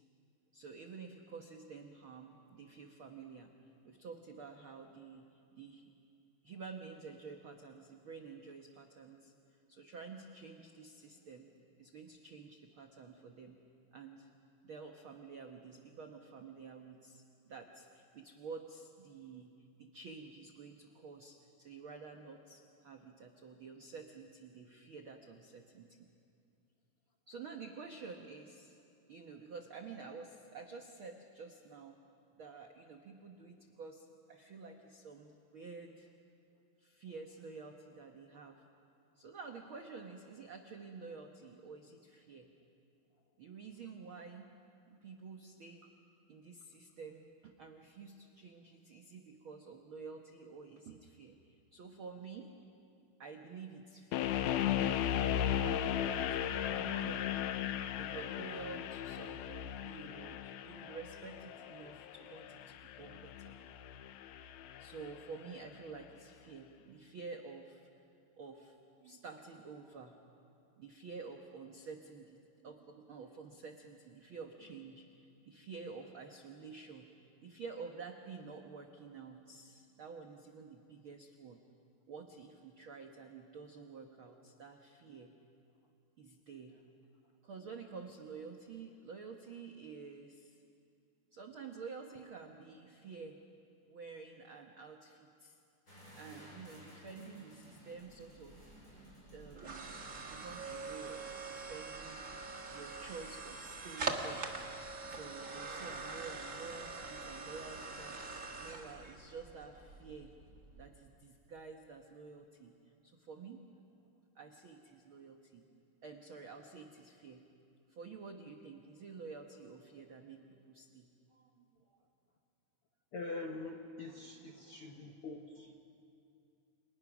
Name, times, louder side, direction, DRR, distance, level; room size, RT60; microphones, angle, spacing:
voice 1, 0.5-3.5 3.8-5.9 6.4-9.3 9.7-11.5 11.8-13.6 13.9-14.3 14.6-19.5 19.8-26.0 27.3-28.8 29.1-32.0 32.4-36.1 36.8-38.6 39.1-42.5 43.4-44.5 44.9-45.9 46.3-52.5 53.2-54.4 55.3-57.3 58.0-63.6 64.8-67.9 68.4-70.2 70.8-81.6 82.1-85.3 86.2-86.8 87.4-90.6 91.3-93.4 93.9-95.6 96.2-98.6 99.3-99.9 100.3-102.2 102.7-104.5 105.1-110.4 110.7-112.7 113.0-113.7 114.3-115.6 116.0-117.4 117.9-122.0 124.1-124.7 125.0-125.1 125.5-125.8, right 5 dB, 80° right, 4 dB, 1.1 m, -50 dB
sound 1, 54.1-65.2, left 10 dB, 85° left, 2.7 m, -36 dB
sound 2, 95.9-100.9, equal, 20° left, 8.0 m, -57 dB
sound 3, 98.1-111.1, right 3 dB, 50° right, 0.8 m, -44 dB
voice 2, 123.1-125.8, left 3 dB, 70° left, 2 dB, 1.3 m, -44 dB
30.0 x 28.0 x 6.1 m, 2.5 s
omnidirectional pair, 4.3 m